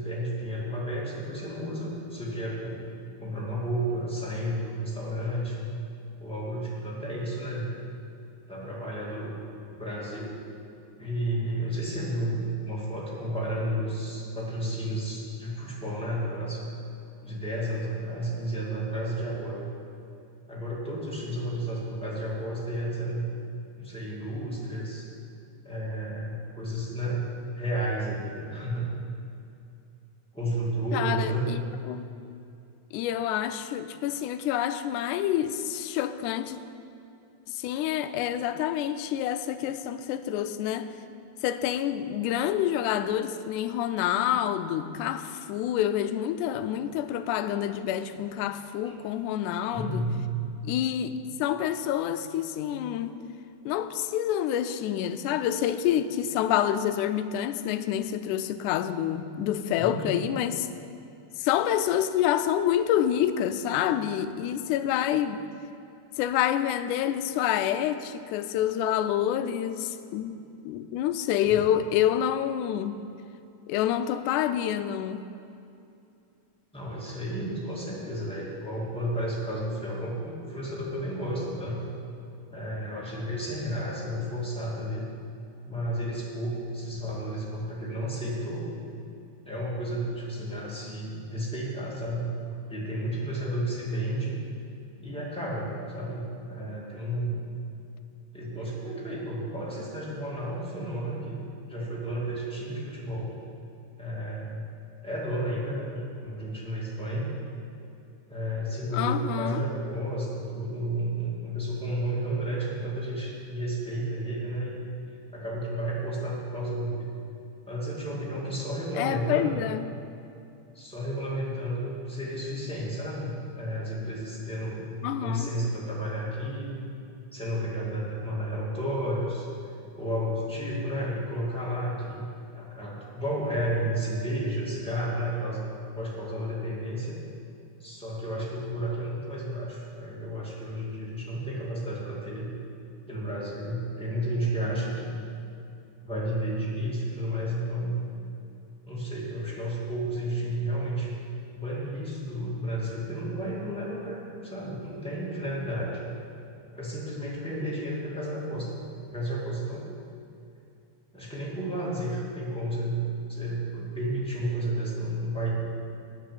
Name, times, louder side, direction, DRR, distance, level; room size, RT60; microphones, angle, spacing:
voice 1, 0.0-2.8 3.2-5.7 6.2-7.7 8.5-9.4 9.8-10.3 11.0-16.6 17.2-19.6 20.5-23.2 23.8-25.0 25.6-27.3 27.5-28.9 30.3-31.5 48.8-48.9 49.7-50.2 59.8-60.1 71.4-71.7 76.7-81.8 82.5-85.1 85.7-88.7 89.4-94.4 95.0-97.3 98.3-101.4 101.7-103.4 104.0-104.7 105.0-107.3 108.3-114.8 115.3-117.1 117.7-119.6 120.7-126.8 127.3-129.5 130.0-135.6 136.0-137.2 137.8-142.5 143.1-145.2 146.0-148.0 148.9-151.1 151.5-156.0 156.7-158.8 159.1-159.9 161.1-163.0 163.3-165.5, right 1 dB, ahead, -6 dB, 1.8 m, -32 dB
voice 2, 30.9-32.0 32.9-36.6 37.5-40.9 41.4-50.1 50.6-51.1 51.4-53.2 53.7-60.7 61.4-65.4 66.2-70.4 70.6-73.0 73.7-75.2 108.9-109.6 119.0-119.9 125.0-125.5, left 10 dB, 85° left, 10 dB, 2.0 m, -27 dB
9.8 x 7.6 x 8.6 m, 2.6 s
omnidirectional pair, 3.6 m